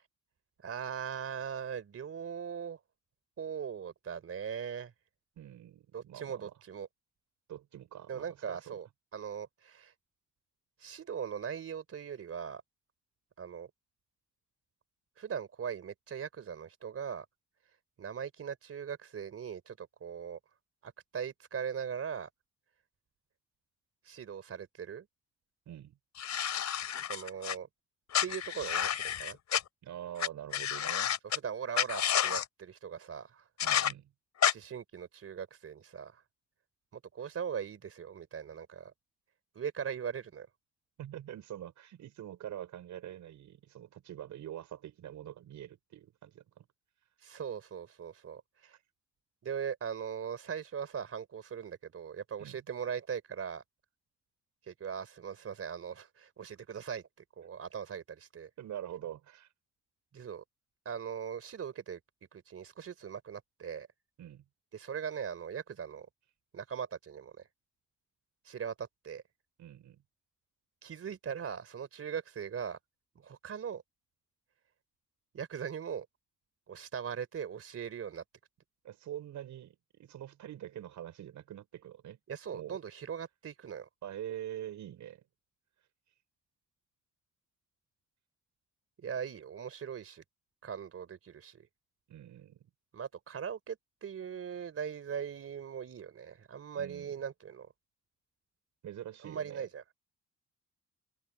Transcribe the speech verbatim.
ああ、両方だね。うん、どっちもまあまあまあ。どっちも。どっちもか。まあまあ、そりゃでもなんか、そう、そうだ。あの、指導の内容というよりは、あの、普段怖いめっちゃヤクザの人が、生意気な中学生にちょっとこう、悪態つかれながら指導されてる。うん。その、っていうところが面白いかな。ああ、なるほどね。そう普段オラオラってやってる人がさ、うん、思春期の中学生にさ、もっとこうした方がいいですよみたいななんか上から言われるのよ。その、いつもからは考えられない、その立場の弱さ的なものが見えるっていう感じなのかな。そうそうそうそう。で、あのー最初はさ、反抗するんだけど、やっぱり教えてもらいたいから、結局、あー、すいません、すいません、あの、教えてくださいって、こう、頭下げたりして、なるほど。で、そう、あのー指導を受けていくうちに少しずつ上手くなって、うん。で、それがね、あの、ヤクザの仲間たちにもね、知れ渡って、うんうん。気づいたら、その中学生が、他のヤクザにも、こう慕われて教えるようになってくって。そんなに、その二人だけの話じゃなくなってくのね。いや、そう、どんもどん広がっていくのよ。う、あ、ええいいね。いや、いいよ。面白いし、感動できるし。うん。まあ、あと、カラオケっていう題材もいいよね。あんまり、うん。なんていうの、珍あんしいよね。まりないじゃん。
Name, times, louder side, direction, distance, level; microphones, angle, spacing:
voice 1, 0.6-2.8 3.4-4.9 5.9-6.9 8.1-8.9 9.1-9.9 10.8-12.6 13.4-13.7 15.2-17.3 18.0-20.4 20.8-22.3 24.0-25.1 27.1-27.7 28.2-29.4 31.2-33.5 34.5-36.2 36.9-38.9 39.6-40.5 47.2-48.8 49.4-53.6 54.7-57.0 57.4-58.5 60.1-60.4 60.9-62.0 62.3-63.9 64.7-66.1 66.5-67.5 68.4-69.2 70.8-72.8 73.2-73.8 75.3-76.1 76.7-78.2 82.3-83.9 89.0-90.2 90.6-91.7 92.9-97.7 99.2-99.9, right 7 dB, 50° right, 3.8 m, -40 dB
voice 2, 5.4-6.5 7.5-8.7 25.7-26.0 29.8-31.1 33.6-34.1 41.0-46.7 52.4-52.6 58.6-59.5 64.2-64.4 69.6-70.0 78.8-82.2 82.5-82.8 84.0-85.2 92.1-92.7 96.8-97.1 98.8-99.7, right 11 dB, 75° right, 6.1 m, -45 dB
sound 1, 26.2-27.5 28.1-29.6 30.2-30.3 30.5-31.4 31.7-32.4 33.6-33.9 34.4-34.5, left 9 dB, 65° left, 3.1 m, -30 dB
cardioid pair, 90°, 30 cm